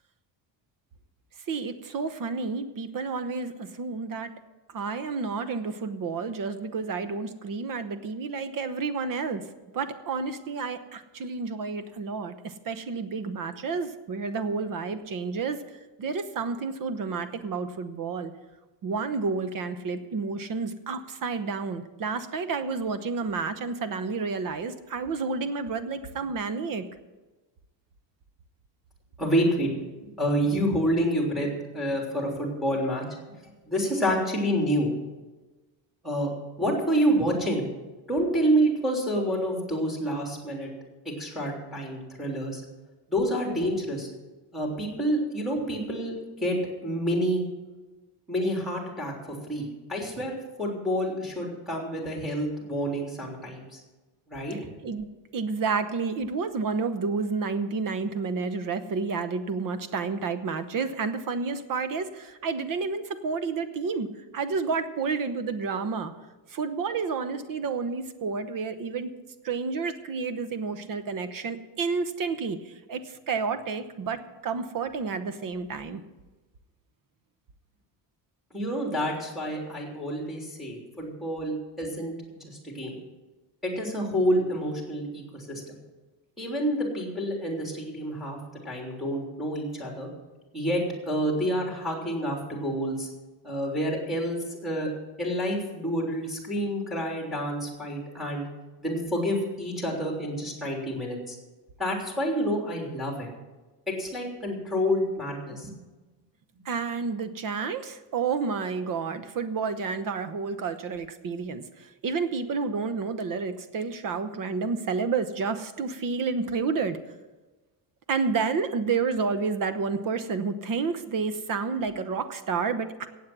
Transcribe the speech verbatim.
See, it's so funny. People always assume that I am not into football just because I don't scream at the T V like everyone else. But honestly, I actually enjoy it a lot, especially big matches where the whole vibe changes. There is something so dramatic about football. One goal can flip emotions upside down. Last night, I was watching a match and suddenly realized I was holding my breath like some maniac. Uh, wait, wait. Uh, you holding your breath uh, for a football match? This is actually new. Uh, what were you watching? Don't tell me it was uh, one of those last minute extra time thrillers. Those are dangerous. Uh, people, you know, people get mini mini heart attack for free. I swear football should come with a health warning sometimes, right? E- Exactly. It was one of those ninety-ninth minute referee added too much time type matches. And the funniest part is, I didn't even support either team. I just got pulled into the drama. Football is honestly the only sport where even strangers create this emotional connection instantly. It's chaotic but comforting at the same time. You know, that's why I always say football isn't just a game, it is a whole emotional ecosystem. Even the people in the stadium half the time don't know each other, yet uh, they are hugging after goals. Uh, where else uh, in life do a scream, cry, dance, fight, and then forgive each other in just ninety minutes. That's why, you know, I love it. It's like controlled madness. And the chants? Oh my god, football chants are a whole cultural experience. Even people who don't know the lyrics still shout random syllables just to feel included. And then there is always that one person who thinks they sound like a rock star but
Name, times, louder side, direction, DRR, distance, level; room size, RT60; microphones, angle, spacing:
voice 1, 1.5-4.3 4.7-9.5 9.7-15.6 16.0-18.3 18.8-26.8 54.8-55.1 55.3-66.1 66.5-69.1 69.4-76.0 106.6-117.0 118.1-123.1, right 4 dB, 45° right, 11 dB, 1.0 m, -30 dB
voice 2, 29.2-29.7 30.0-33.0 33.6-34.9 36.0-36.3 36.6-37.7 38.1-40.7 41.2-42.6 43.1-44.1 44.5-46.1 46.4-47.4 48.3-53.8 54.3-54.5 78.5-83.0 83.6-85.8 86.4-88.4 88.6-90.1 90.5-93.1 93.4-94.9 95.2-98.4 98.8-101.4 101.8-103.3 103.9-105.7, equal, ahead, 0 dB, 3.3 m, -28 dB
15.5 x 8.6 x 6.0 m, 1.2 s
cardioid pair, 170°, 44 cm